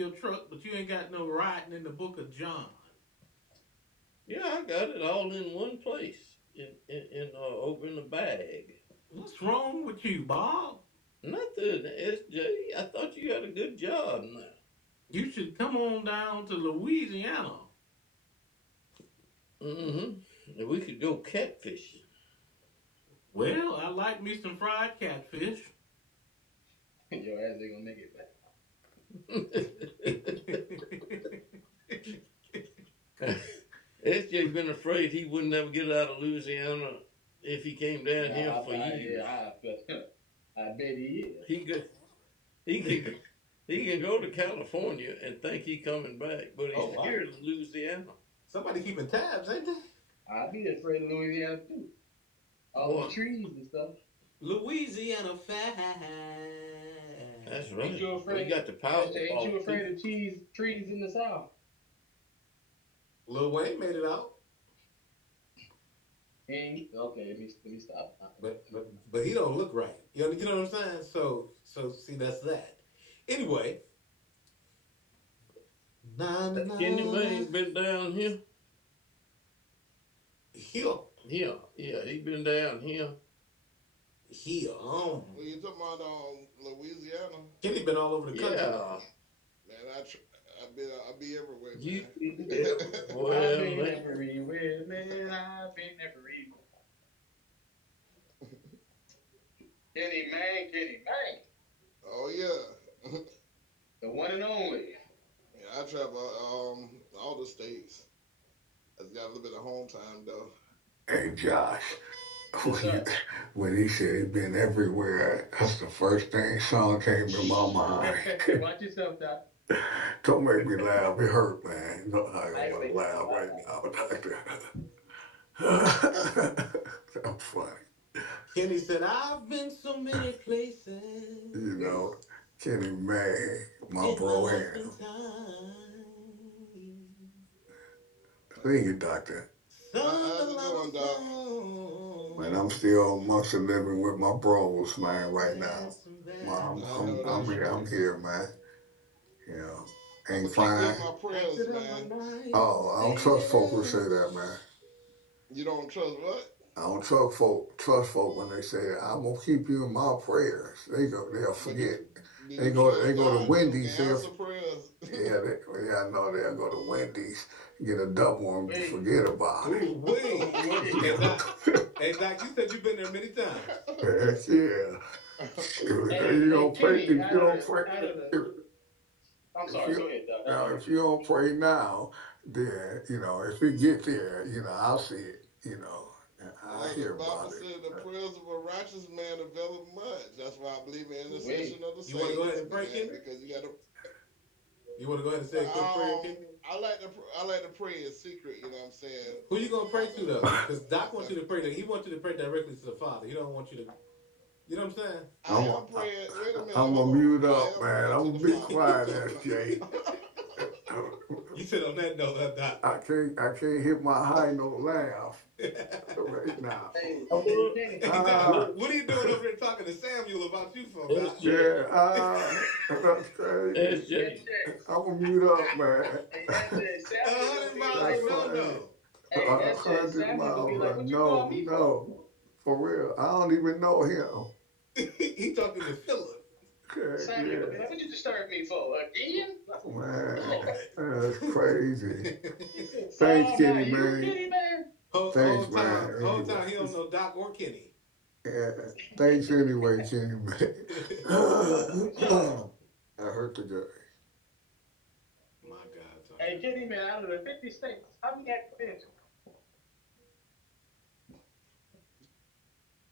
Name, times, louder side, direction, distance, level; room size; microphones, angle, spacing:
voice 1, 0.0-2.7 9.1-10.8 15.1-17.6 23.3-25.7 31.1-31.2 31.9-32.0 42.8-43.0 46.7-47.1 48.5-49.9 54.4-58.0 63.3-64.3 68.4-72.7 73.0-73.7 76.0-77.5 80.5-81.0 84.3-85.4 87.6-88.9 128.5-131.8 134.0-137.4 139.7-142.8 145.4-148.0 151.3-154.1 169.6-170.5 171.0-171.4 172.0-173.7 192.1-193.2 195.0-195.7 195.9-196.4 199.5-203.9 204.7-205.2 208.5-208.6 209.1-209.2 209.5-209.8 211.5-212.8 215.6-216.2 218.0-221.3 222.1-223.0 225.6-225.7 226.0-226.1 227.2-228.9 234.9-236.4 240.1-240.8 241.4-241.5 242.2-242.3 242.8-242.9 245.1-247.9 250.9-251.2 255.6-256.4, left 2 dB, 80° left, 1.1 m, -33 dB
voice 2, 4.3-6.3 6.5-8.7 11.2-14.5 19.6-20.2 20.5-22.0 29.1-30.6 32.0-32.1 33.2-33.6 34.0-37.0 37.4-39.3 41.5-41.9 42.7-43.1 43.7-48.1 52.8-53.1 57.5-58.0 58.3-59.8 76.5-78.4 81.3-83.1 88.3-89.1 91.8-94.2 217.3-217.8 218.4-218.7 221.1-221.7 223.7-224.4, left 2 dB, 25° left, 0.4 m, -33 dB
voice 3, 27.1-28.2 38.2-40.0 40.6-41.4 50.3-51.9 52.7-53.9 57.8-58.5 58.9-61.5 65.6-65.7 66.5-68.3 92.3-92.5 93.3-96.6 99.9-101.4 104.0-105.0 112.6-113.0 117.3-117.7 118.0-119.4 122.5-123.6 124.0-124.1 124.7-124.8 125.9-126.0 131.6-132.0 168.7-169.0 170.3-170.9 176.1-178.3 179.5-180.9 191.3-191.7 216.9-218.0 222.6-222.8 224.2-224.8 226.3-228.3 229.3-232.2 237.2-239.8 240.5-240.6 242.7-244.8 248.9-249.2 251.7-252.5 256.4-258.9, left 1 dB, 60° left, 0.8 m, -34 dB
voice 4, 85.4-87.6 89.7-90.2 90.5-92.1 92.5-93.0 93.4-93.5 95.2-95.3 98.4-98.8 102.0-103.4 105.5-108.0 109.0-110.6 138.6-138.7 140.0-141.2 146.7-147.9 149.4-149.5 150.3-152.1 155.5-156.7 161.6-162.0 162.4-165.3 169.6-171.3 173.5-174.1 175.4-175.7 186.6-193.7 194.0-194.1 195.5-200.8 201.2-201.3 205.4-209.4 209.9-211.0 211.4-211.5 214.4-214.5 261.3-261.4 262.2-262.3, right 3 dB, 35° right, 0.4 m, -38 dB
voice 5, 111.1-118.6 119.7-124.7 125.1-125.3 125.6-127.8 128.1-128.4 130.1-130.3 131.5-134.9 135.6-135.8 137.7-138.0 138.6-139.4 139.8-139.9 142.2-145.9 146.3-148.8 149.5-151.1 152.5-154.6 156.8-162.0 162.6-164.2 165.1-169.8 170.9-171.8 174.0-178.5 179.7-180.0 180.5-185.4 185.6-187.5 187.9-188.0 194.9-195.0 199.2-199.4 200.4-200.7 205.5-206.0 206.3-206.5 206.7-209.7 210.6-211.1 211.5-211.6 212.8-215.4 216.2-216.9 218.0-218.6 219.1-219.4 221.5-224.0 224.7-226.2 226.5-226.8 227.9-228.8 229.3-232.1 232.7-234.5 235.8-235.9 236.9-237.8 239.8-240.7 241.0-242.3 242.6-244.3 245.3-246.9 248.4-248.9 249.2-252.7 253.2-253.9 255.6-256.0, right 2 dB, 80° right, 0.6 m, -28 dB
2.3 x 2.0 x 2.9 m
head